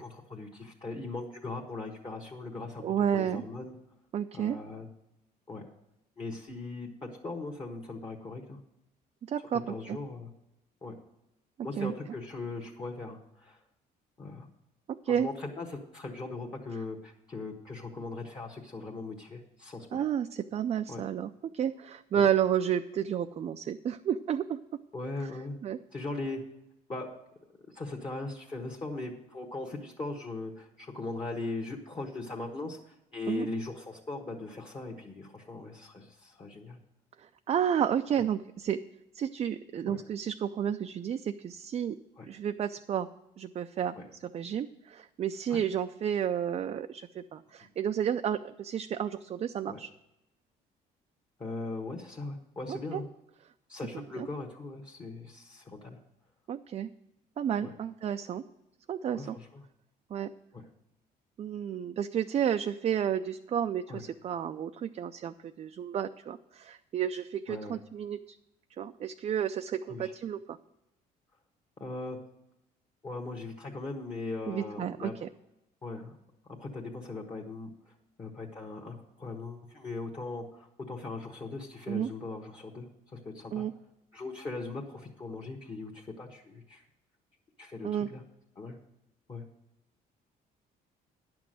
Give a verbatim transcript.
Contre-productif. Tu as il manque du gras pour la récupération, le gras c'est important pour les Ouais, hormones, OK. heu, ouais. Mais si pas de sport, moi ça me ça me paraît correct, hein. Sur D'accord, quatorze OK. jours, heu, ouais. Moi, OK, c'est un truc OK. que je je pourrais faire, hein. Heu, quand je OK. m'entraîne pas, ce serait le genre de repas que que que je recommanderais de faire à ceux qui sont vraiment motivés, sans sport. Ah, c'est pas mal Ouais. ça alors, OK. Bah, Ouais. alors, heu, je vais peut-être le recommencer. Ouais, ouais. Ouais. C'est genre les bah, ça, ça sert à rien si tu fais pas de sport, mais pour quand on fait du sport, je je recommanderais aller ju proche de sa maintenance Mmh et mh. les jours sans sport, bah, de faire ça et puis franchement, ouais, ce serait ce serait génial. Ah OK, Ouais. donc c'est si tu donc Ouais. ce que si je comprends bien ce que tu dis, c'est que si Ouais. je fais pas de sport, je peux faire Ouais. ce régime, mais Ouais. si j'en fais, heu, je fais pas Mmh. et donc c'est-à-dire un si je fais un jour sur deux, ça Ouais. marche? Heu, ouais, c'est ça, ouais. Ouais, c'est bien, OK, hein. Ça c'est pas chope le bien. corps et tout, ouais, c'est c'est rentable. OK, pas mal, Ouais. intéressant, c'est trop Ouais, intéressant. franchement, Ouais. ouais. Mmh, parce que tu sais, heu, je fais, heu, du sport, mais tu vois, Ouais. c'est pas un gros truc, hein, c'est un peu de zumba, tu vois? Et heu, je fais que Ouais, ouais. trente minutes, tu vois? Est-ce que, heu, ça serait Oui. compatible ou pas? Heu, ouais, moi j'éviterais quand même, mais Vite heu, fait, mais ap OK. ouais, après ta dépense, elle va pas être n elle va pas être in incroyable non plus, mais autant autant faire un jour sur deux si tu fais la Mmh mh. zumba un jour sur deux, ça, ça peut être sympa. Mmh. Le jour où tu fais la zumba, profite pour manger, puis où tu fais pas, tu tu tu tu fais le Mmh. truc là, c'est pas mal. Ouais.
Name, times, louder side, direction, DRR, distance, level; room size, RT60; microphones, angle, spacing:
voice 1, 0.0-2.8 3.1-3.7 4.3-4.9 5.5-5.6 6.2-8.6 9.7-10.3 10.8-10.9 11.6-13.6 14.2-14.5 15.1-20.0 20.9-21.0 22.1-22.2 24.9-25.6 25.9-26.4 26.9-27.1 27.7-36.8 39.9-40.0 42.2-42.3 43.9-44.0 45.5-45.6 49.7-49.8 51.4-53.0 53.7-56.0 57.6-57.7 59.1-59.7 60.5-60.6 63.9-64.0 67.5-67.8 69.9-70.1 71.8-72.2 73.0-75.1 75.8-76.1 76.6-77.9 78.2-83.6 84.1-86.8 87.6-88.2 88.5-88.8 89.3-89.4, left 3 dB, 30° left, 0 dB, 1.3 m, -39 dB
voice 2, 2.8-3.4 4.1-4.6 9.3-10.0 11.8-11.9 14.9-15.3 19.9-24.6 25.6-25.8 33.3-33.5 37.2-38.8 39.1-42.0 42.3-43.1 43.4-43.9 44.3-49.9 52.7-53.0 53.9-54.3 56.5-56.9 57.4-58.4 58.9-59.3 60.1-60.3 61.4-68.4 68.8-70.6 74.5-75.3 81.9-82.1 83.5-83.7 87.8-88.1, right 9 dB, 35° right, 8 dB, 0.4 m, -31 dB
10.0 x 6.1 x 7.6 m, 0.89 s
cardioid pair, 110°, 17 cm